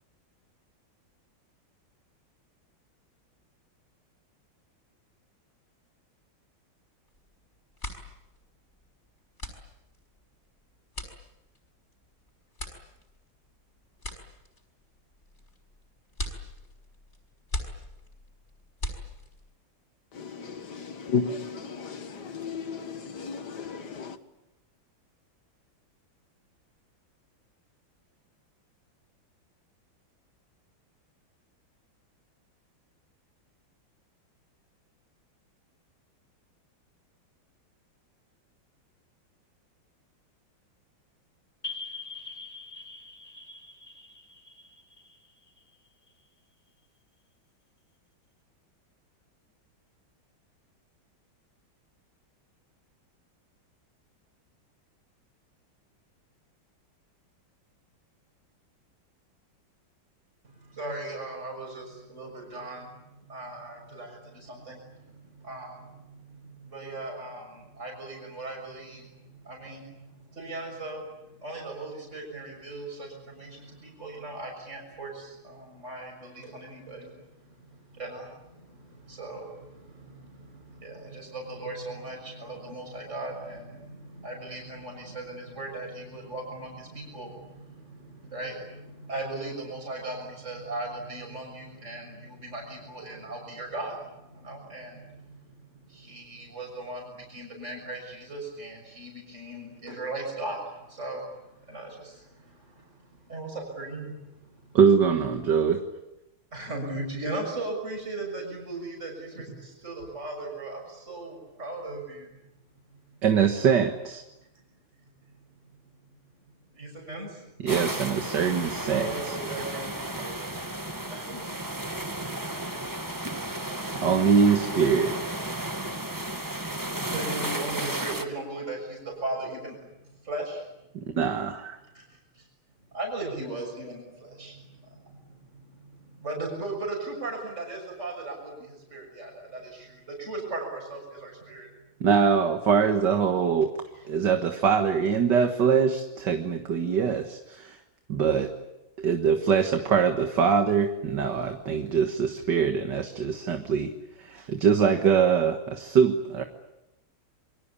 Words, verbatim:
Sorry, uh, I was just a little bit gone because uh, I had to do something. Um, but yeah, um, I believe in what I believe. I mean, to be honest though, only the Holy Spirit can reveal such information to people. You know, I can't force um, my belief on anybody. You know, so yeah, I just love the Lord so much. I love the Most High God, and I believe Him when He says in His Word that He would walk among His people. Right? I believe the Most High God when He says, I will be among you and you will be my people and I'll be your God. You know? And He was the one who became the man Christ Jesus and He became Israelites' God. So, you know, it's just, man, what's up, Kareem? What's going on, Joey? I'm Gucci. And I'm so appreciative that you believe that Jesus Christ is still the Father, bro. I'm so proud of you. In a sense. Is it sense? Yes, in a certain sense. Only His Spirit. You don't believe that He's the Father even in flesh? Nah. I believe He was even in flesh. But the, but, but the true part of Him that is the Father, that would be His Spirit. Yeah, that, that is true. The truest part of ourselves is our spirit. Now, as far as the whole, is that the Father in that flesh? Technically, yes. But is the flesh a part of the Father? No, I think just the Spirit, and that's just simply, just like a, a suit.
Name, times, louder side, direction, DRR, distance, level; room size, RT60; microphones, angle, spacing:
sound 1, 7.1-7.3 7.6-19.6, left 1 dB, 35° left, 5.5 m, -40 dB
voice 1, 20.1-24.2, left 5 dB, 55° left, 10 dB, 2.1 m, -33 dB
sound 2, 41.6-46.1, left 3 dB, 20° left, 2.2 m, -43 dB
voice 2, 60.4-104.8 106.5-112.3 114.4-114.5 116.7-117.5 118.9-120.6 121.1-121.4 122.2-122.4 127.1-130.6 131.9-132.5 132.9-141.7, right 2 dB, 35° right, 0 dB, 6.9 m, -38 dB
voice 3, 104.7-105.8 113.2-114.2 117.6-119.3 124.0-125.1 130.9-131.8 142.0-143.7 144.0-147.8 148.1-148.5 149.0-153.9 154.2-156.4, right 6 dB, 60° right, 6 dB, 2.1 m, -23 dB
sound 3, 117.7-128.2, right 1 dB, 10° right, 1.5 m, -33 dB
28.0 x 23.5 x 8.6 m, 0.93 s
omnidirectional pair, 2.2 m